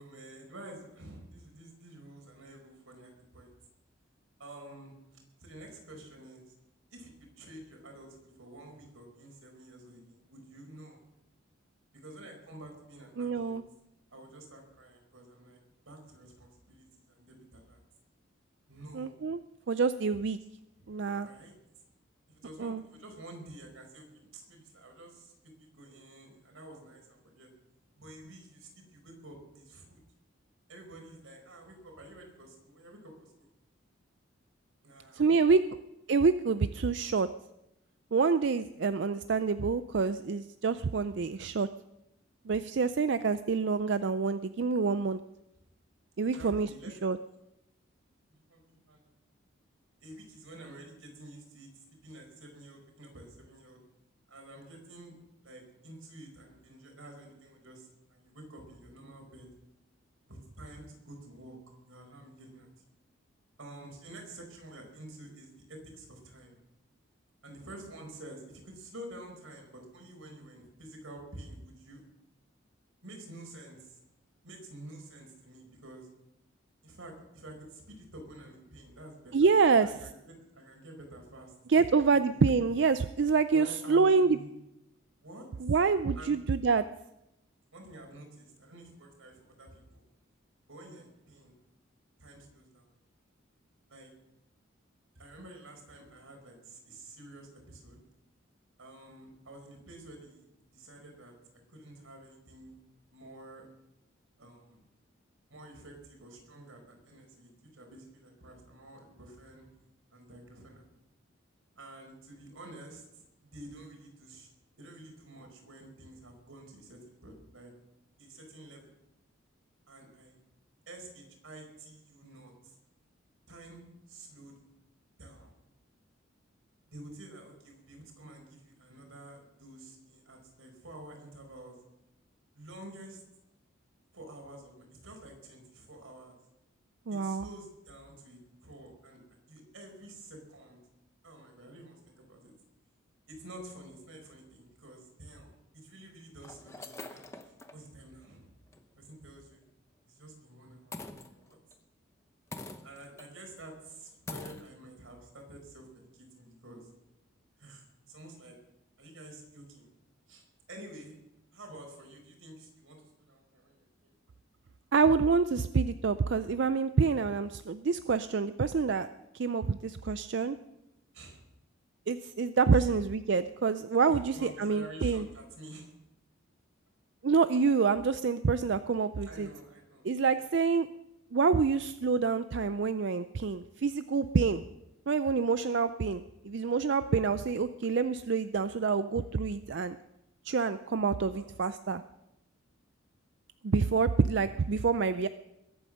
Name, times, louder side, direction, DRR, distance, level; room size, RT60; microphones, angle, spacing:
voice 1, 0.0-3.5 4.4-6.5 6.9-11.0 11.9-13.5 14.1-17.8 18.7-19.2 20.8-20.9 21.2-21.5 22.3-25.3 25.6-27.5 27.9-30.0 30.7-33.5 34.8-35.4 46.2-46.9 48.2-49.0 50.0-53.8 54.3-55.1 55.4-59.5 60.3-61.6 61.9-62.7 63.6-66.6 67.4-72.0 73.0-74.0 74.4-76.1 76.8-79.5 79.8-82.4 83.5-84.5 85.2-85.5 86.1-86.4 87.7-90.1 90.7-91.5 92.2-92.9 93.9-94.1 95.2-98.0 98.8-102.8 103.1-103.7 104.4-104.8 105.5-109.7 110.1-110.8 111.8-114.5 114.8-117.7 118.2-118.8 119.9-120.4 120.9-122.7 123.5-124.6 125.2-125.5 126.9-131.8 132.5-133.2 134.1-136.4 137.1-139.2 139.5-140.8 141.2-142.5 143.3-148.5 148.9-149.6 150.1-151.6 152.8-156.9 157.6-158.6 159.0-159.9 160.3-161.2 161.5-164.1 171.1-171.4 172.7-172.9 174.1-175.9 179.2-180.3 191.3-191.5, right 1 dB, 85° right, 2 dB, 4.7 m, -50 dB
voice 2, 13.2-13.6 18.9-19.4 19.7-20.4 20.9-21.3 22.6-22.8 35.1-35.6 36.1-37.3 38.1-41.7 42.5-45.2 46.2-46.7 47.0-47.2 79.3-79.9 81.7-84.4 85.6-86.8 137.1-137.5 164.9-169.1 169.3-170.6 172.1-175.2 177.2-179.5 180.1-180.9 181.3-184.6 185.1-190.0 190.4-192.0 193.6-195.3, right 5 dB, 60° right, 12 dB, 0.4 m, -27 dB
sound 1, 144.9-145.0 145.8-145.9 146.4-147.8 148.2-148.3 148.7-148.9 150.9-151.7 152.5-153.3 153.6-153.7 154.3-154.7, left 2 dB, 15° left, 0.8 m, -44 dB
21.5 x 8.8 x 6.4 m, 0.88 s
head